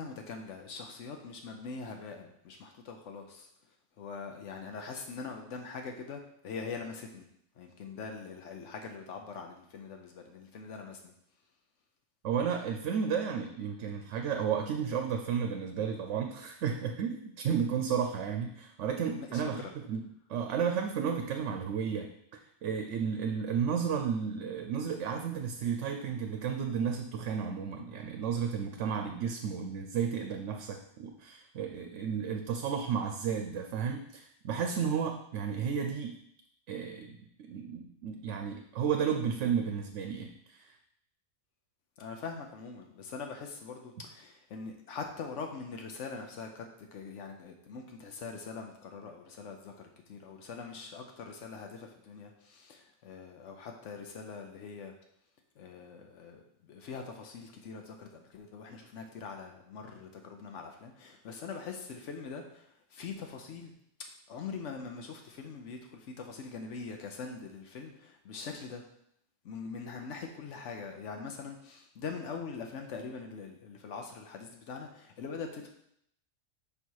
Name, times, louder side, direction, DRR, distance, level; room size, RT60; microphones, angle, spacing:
voice 1, 0.0-3.5 4.0-7.3 7.6-11.1 19.0-19.7 42.0-46.7 46.9-54.9 55.6-56.4 56.7-63.7 64.3-68.8 69.4-75.7, left 5 dB, 80° left, 3 dB, 1.0 m, -43 dB
voice 2, 12.2-20.0 20.3-22.1 22.6-36.2 36.7-37.2 37.5-40.8, right 7 dB, 80° right, 5 dB, 0.9 m, -33 dB
5.4 x 4.1 x 4.6 m, 0.73 s
omnidirectional pair, 1.2 m